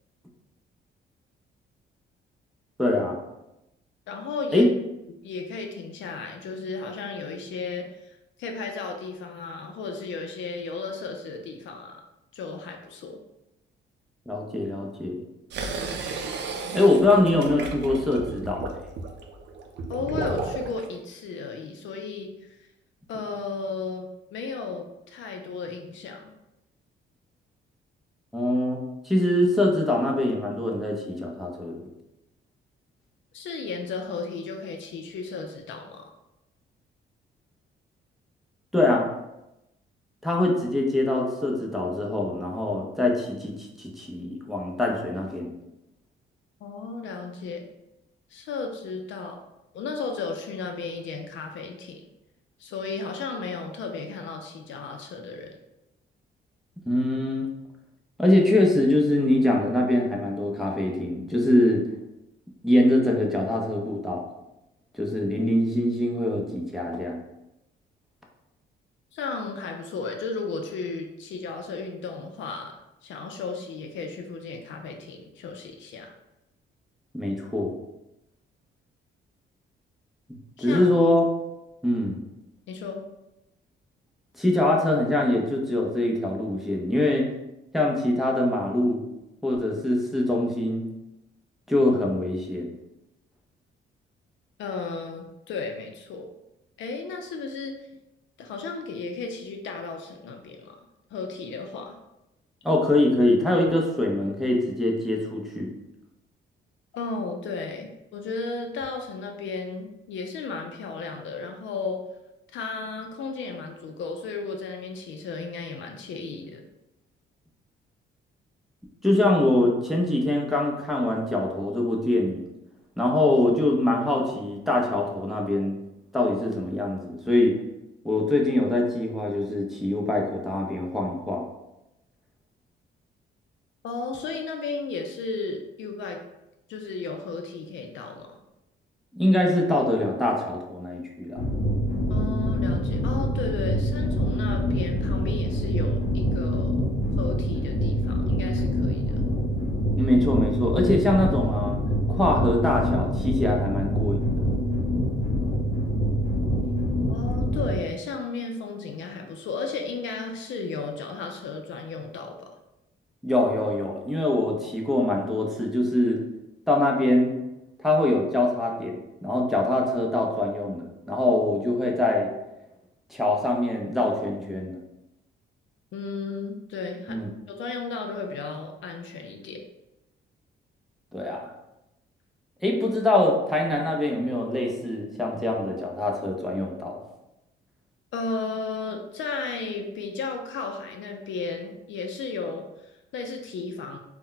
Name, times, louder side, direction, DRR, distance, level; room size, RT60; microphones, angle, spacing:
voice 1, 2.8-3.2 4.5-4.7 14.3-15.1 16.7-18.7 28.3-31.9 38.7-39.0 40.2-45.5 56.9-57.5 58.2-61.8 62.6-64.2 65.0-67.2 77.1-77.7 80.6-81.3 81.8-82.2 84.4-87.3 87.7-89.0 89.4-90.9 91.7-92.7 102.6-105.7 119.0-122.5 123.0-125.8 126.1-127.6 128.0-131.5 139.1-141.4 149.9-151.8 152.1-154.5 163.2-166.2 166.7-167.4 167.8-172.3 173.1-174.8 177.1-177.3 181.1-181.5 182.6-187.0, left 1 dB, ahead, -2 dB, 0.5 m, -23 dB
voice 2, 4.1-4.7 5.2-12.0 12.3-13.2 19.9-22.6 23.1-26.3 33.3-36.1 46.6-47.7 48.3-49.4 49.7-52.1 52.6-55.6 69.1-76.1 80.6-81.0 82.7-83.0 94.6-96.3 96.8-97.7 98.4-100.8 101.1-101.9 106.9-112.0 112.5-116.6 133.8-136.2 136.7-138.4 142.1-146.8 147.2-149.2 157.1-162.5 175.9-177.2 177.5-179.6 188.1-194.0, left 4 dB, 70° left, 4 dB, 0.4 m, -34 dB
sound 1, 15.5-20.9, right 3 dB, 65° right, 0.4 m, -33 dB
sound 2, 141.4-157.8, equal, 40° left, 0.7 m, -25 dB
2.1 x 2.1 x 3.8 m, 0.92 s
cardioid pair, 90°, 20 cm